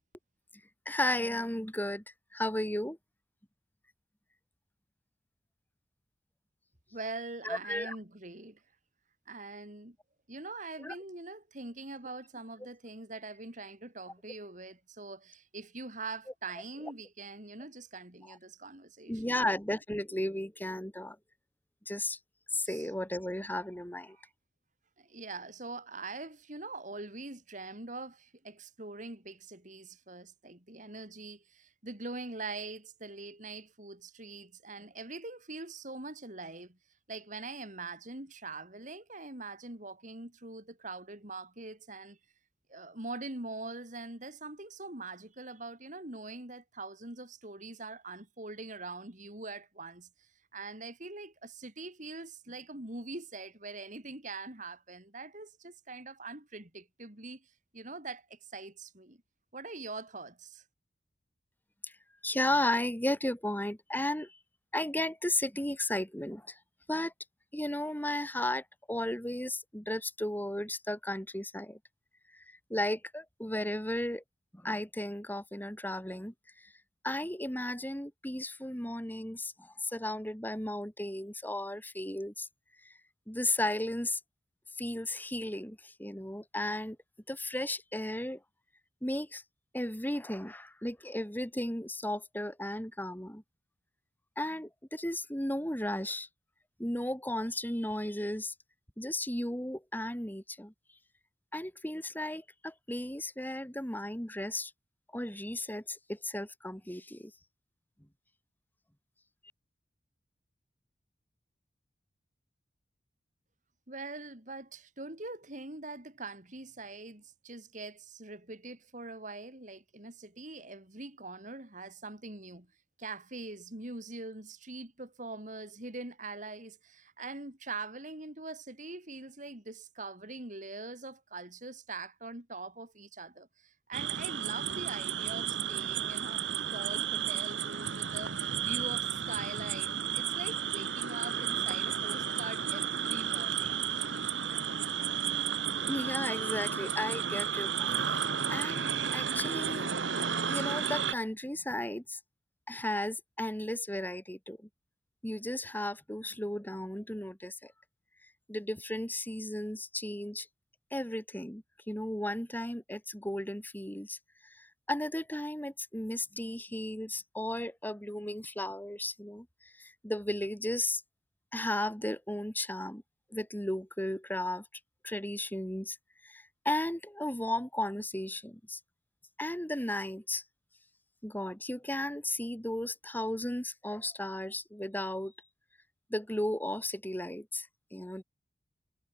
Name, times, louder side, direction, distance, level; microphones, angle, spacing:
voice 1, 0.8-2.0 2.3-3.0 7.4-8.0 10.8-10.9 18.3-18.4 19.1-21.2 21.9-22.2 22.5-24.2 61.8-62.0 62.2-64.4 64.7-66.6 66.9-67.1 67.5-71.8 72.3-74.2 74.5-76.7 77.0-82.5 82.8-82.9 83.3-84.2 84.7-87.0 87.3-88.4 89.0-89.4 89.7-93.4 94.4-96.3 96.8-98.5 99.0-100.7 101.5-104.7 105.1-107.3 145.8-148.0 148.5-152.2 152.7-154.7 155.2-157.7 158.5-160.5 160.9-164.2 164.4-171.0 171.5-173.0 173.3-174.7 175.0-176.0 176.2-178.8 179.4-180.4 181.2-185.3 186.1-188.2, left 1 dB, 10° left, 4.6 m, -35 dB
voice 2, 6.9-8.6 9.3-10.0 10.3-19.4 22.6-22.9 24.2-24.3 25.0-36.8 37.1-42.2 42.7-50.1 50.5-57.5 57.7-59.2 59.5-60.6 113.9-122.7 123.0-143.9, right 3 dB, 45° right, 3.6 m, -43 dB
sound 1, 133.9-151.1, right 8 dB, 80° right, 1.4 m, -32 dB
head